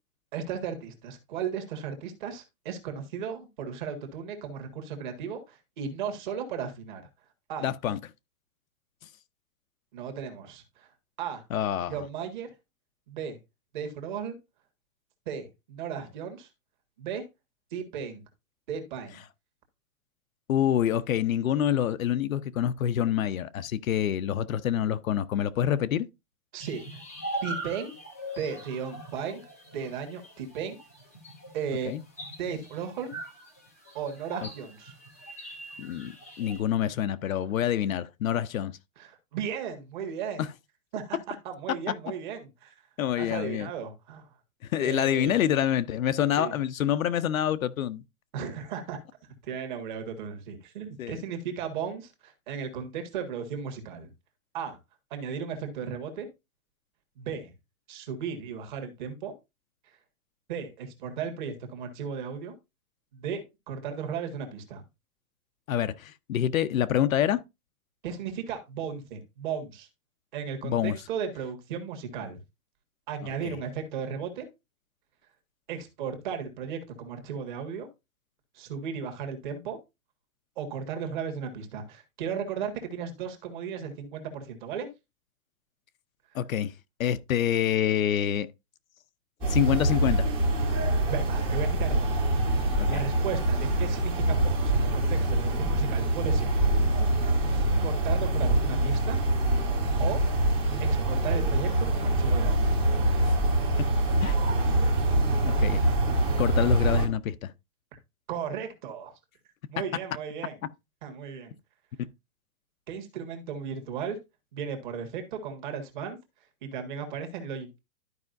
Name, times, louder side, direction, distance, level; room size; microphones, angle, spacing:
voice 1, 0.3-7.1 7.5-7.7 9.9-10.9 11.2-11.4 11.9-12.5 13.1-13.4 13.7-14.3 15.2-16.5 17.0-17.2 17.7-18.2 18.7-19.2 26.5-27.0 27.4-27.9 28.4-29.4 29.7-30.8 31.5-31.9 32.4-33.1 33.9-34.9 39.0-40.4 40.9-42.7 43.2-44.3 44.8-45.4 46.4-46.5 48.3-49.0 49.4-54.1 54.5-54.8 55.1-56.3 57.2-57.5 57.9-59.3 60.5-62.5 63.1-64.8 68.0-69.9 70.3-72.4 73.1-74.5 75.7-77.9 78.5-79.8 80.6-84.9 91.1-92.5 92.9-96.5 97.8-99.2 100.0-100.2 100.8-102.8 108.3-109.1 109.7-110.5 111.0-111.5 112.9-114.2 114.5-116.2 116.6-117.8, right 7 dB, 35° right, 1.5 m, -35 dB
voice 2, 7.6-8.0 11.5-12.0 20.5-26.1 31.9-32.0 34.4-34.5 35.8-36.1 36.4-38.7 40.4-40.5 43.0-43.7 44.7-48.0 51.0-51.2 65.7-67.4 70.6-71.0 73.2-73.6 86.3-86.7 87.0-88.5 89.5-90.3 92.8-93.0 104.2-104.4 105.4-105.8 106.4-107.5, left 10 dB, 65° left, 0.6 m, -27 dB
sound 1, 26.6-36.6, right 1 dB, 10° left, 0.4 m, -41 dB
sound 2, 89.4-107.1, right 1 dB, 10° right, 0.8 m, -25 dB
12.0 x 4.9 x 2.5 m
hypercardioid pair, 165°, 44 cm